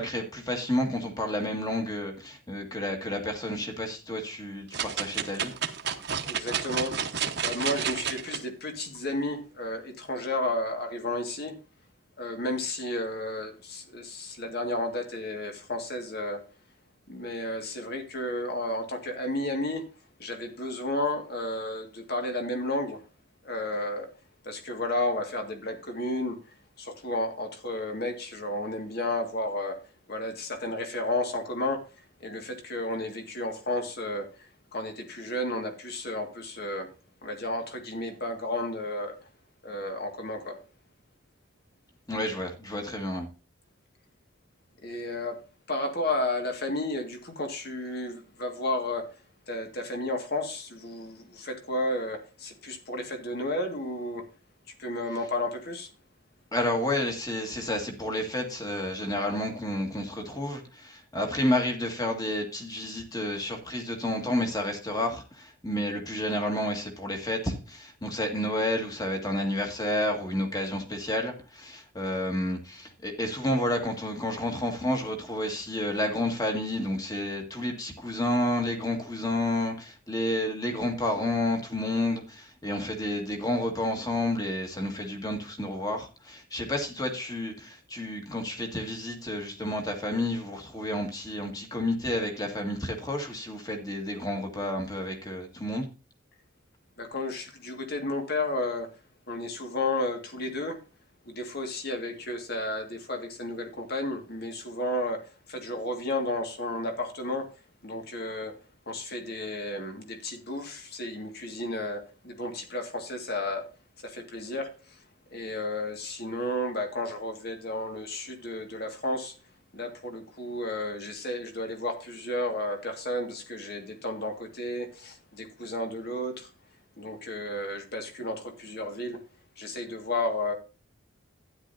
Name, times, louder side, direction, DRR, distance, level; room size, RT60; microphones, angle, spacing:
voice 1, 0.0-5.5 42.1-43.3 56.5-95.9, left 1 dB, 20° left, 3 dB, 2.0 m, -30 dB
sound 1, 4.7-8.4 9.0-9.1, right 7 dB, 55° right, 1.2 m, -31 dB
voice 2, 6.3-7.0 7.3-11.6 12.2-16.4 17.1-19.8 20.2-23.0 23.4-24.1 24.4-26.4 26.8-29.8 30.1-36.9 37.2-39.3 39.6-40.6 44.8-45.4 45.7-49.2 49.5-54.2 54.8-55.9 97.0-98.9 99.3-100.8 101.3-107.5 107.8-108.6 108.9-113.7 114.0-115.0 115.3-119.4 119.7-126.5 127.0-129.2 129.6-130.5, left 1 dB, 50° left, 5 dB, 2.0 m, -32 dB
12.5 x 10.5 x 2.7 m, 0.34 s
head